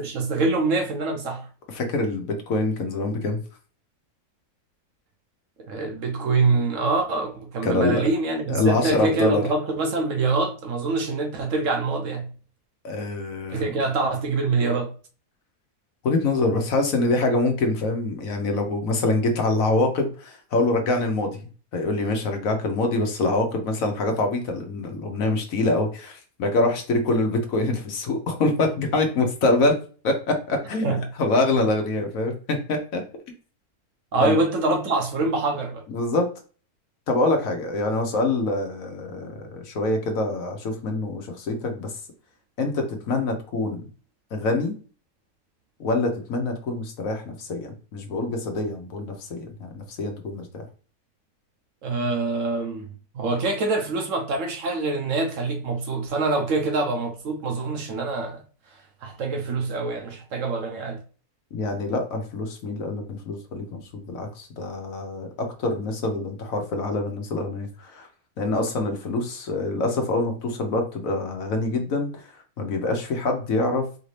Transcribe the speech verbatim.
مش هستغله مية في ان انا امسحها. فاكر البيتكوين كان زمان بكام؟ البيتكوين اه كان كان ال- بملاليم يعني، بس انت العشرة كده كده لو دولار. حطيت مثلا مليارات ما اظنش ان انت هترجع الماضي يعني. انت كده أه... كده هتعرف تجيب المليارات. وجهة نظر، بس حاسس ان دي حاجة ممكن، فاهم يعني؟ لو مثلا جيت على العواقب هقول له رجعني الماضي، هيقول لي ماشي هرجعك الماضي، بس العواقب مثلا حاجات عبيطة لان الأمنية مش تقيلة قوي. بعد كده اروح اشتري كل البيتكوين اللي في السوق ورجعني المستقبل هبقى اغنى الاغنياء، فاهم؟ اه يبقى انت ضربت العصفورين بحجر بقى. بالظبط. طب اقول لك حاجه، يعني هو سؤال آه، شويه كده اشوف منه شخصيتك بس. انت تتمنى تكون غني ولا تتمنى تكون مستريح نفسيا؟ مش بقول جسديا، بقول نفسيا، يعني نفسيا تكون مرتاح. أم، هو كده كده الفلوس ما بتعملش حاجه غير ان هي تخليك مبسوط، فانا لو كده كده ابقى مبسوط ما اظنش ان انا هحتاج الفلوس قوي يعني، مش هحتاج ابقى غني عادي. يعني لا، الفلوس مين اللي قال لك إن الفلوس تخليك مبسوط؟ بالعكس، ده اكتر نسب الانتحار في العالم الناس الاغنياء. لان اصلا الفلوس للاسف اول ما بتوصل بقى بتبقى غني جدا، ما بيبقاش في حد يعرف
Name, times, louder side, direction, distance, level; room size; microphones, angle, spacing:
voice 1, 0.0-1.5 5.7-12.3 13.5-14.9 30.8-31.0 34.1-35.8 51.8-52.9 53.1-58.4 59.0-61.0, right 3 dB, 60° right, 1.0 m, -25 dB
voice 2, 1.7-3.4 7.6-8.0 8.5-9.4 12.8-13.7 16.0-21.4 21.7-29.7 30.0-33.0 34.2-34.4 35.9-36.3 37.1-41.9 42.6-43.9 44.3-44.8 45.8-50.6 61.5-68.1 68.4-72.3 72.6-73.9, left 2 dB, 65° left, 1.2 m, -25 dB
4.9 x 2.7 x 3.2 m
omnidirectional pair, 1.6 m